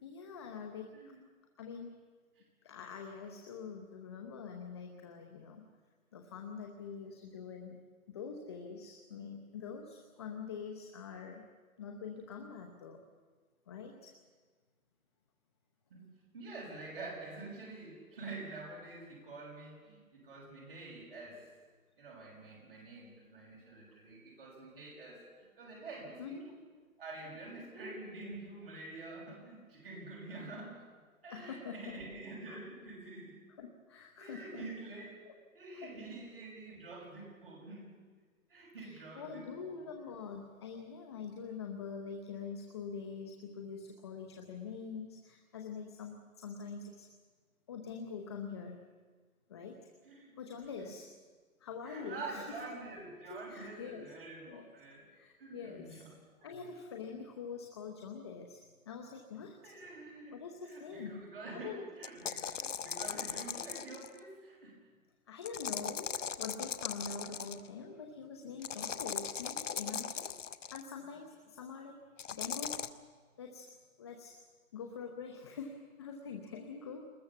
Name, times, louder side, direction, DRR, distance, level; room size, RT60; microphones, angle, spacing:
voice 1, 0.0-0.9 1.6-2.0 2.6-5.6 6.1-7.8 8.1-11.5 11.8-13.0 13.7-14.1 26.2-26.5 31.3-31.8 32.5-32.6 33.6-34.7 35.8-35.9 38.8-47.1 47.7-48.8 49.5-49.8 50.4-51.1 51.6-52.7 53.3-54.1 54.5-54.6 55.1-56.0 56.4-59.7 60.3-61.3 61.5-61.9 62.2-62.3 65.3-70.3 70.7-72.0 72.3-72.9 73.4-73.7 74.0-74.3 74.7-77.1, left 5 dB, 20° left, 3 dB, 0.9 m, -45 dB
voice 2, 15.9-21.4 22.0-26.5 27.0-30.8 31.2-33.3 34.2-35.2 35.5-37.9 38.5-39.7 50.0-50.3 50.8-50.9 51.8-55.1 55.4-56.5 59.6-64.8 68.4-68.5, right 2 dB, 40° right, -2 dB, 6.3 m, -47 dB
sound 1, 62.0-64.2 65.5-67.7 68.6-70.8 72.2-72.9, left 7 dB, 60° left, 1.0 m, -39 dB
23.0 x 20.5 x 7.1 m, 1.5 s
hypercardioid pair, 165°, 42 cm